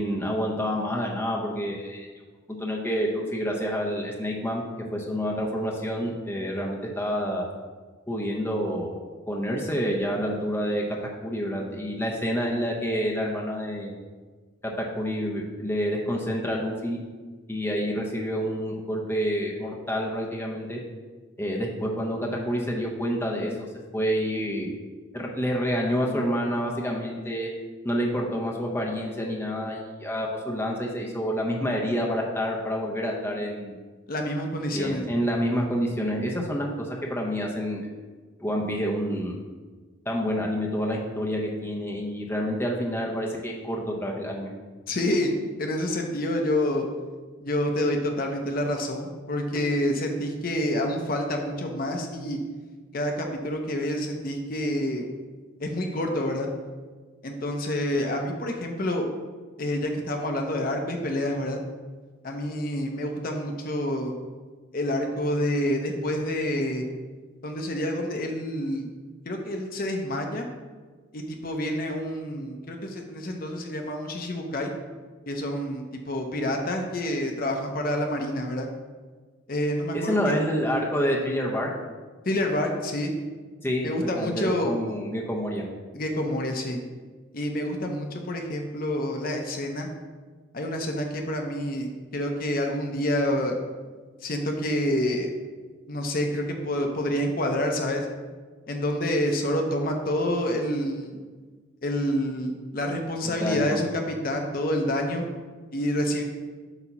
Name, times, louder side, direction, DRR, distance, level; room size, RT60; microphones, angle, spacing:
voice 1, 0.0-2.1 2.5-4.6 4.9-7.5 8.1-11.0 11.2-13.9 14.6-17.0 17.5-20.8 21.4-23.5 23.9-24.7 25.1-27.5 27.8-33.7 34.7-37.9 38.4-39.4 40.1-44.5 79.9-81.7 83.6-85.6 103.2-103.8, equal, 10° left, -2 dB, 0.7 m, -28 dB
voice 2, 34.1-35.0 44.9-45.3 45.6-46.9 47.4-52.4 52.9-55.0 55.6-56.5 57.2-59.1 59.6-61.6 62.2-64.2 64.7-66.8 67.4-68.9 69.3-70.5 71.1-74.7 75.3-78.7 79.5-80.3 82.3-83.1 83.8-84.7 85.9-86.8 87.3-89.9 90.5-93.6 94.2-95.3 95.9-98.1 98.7-101.2 101.8-105.2 105.7-106.2, left 1 dB, 45° left, 3 dB, 0.7 m, -28 dB
8.0 x 2.9 x 5.8 m, 1.4 s
head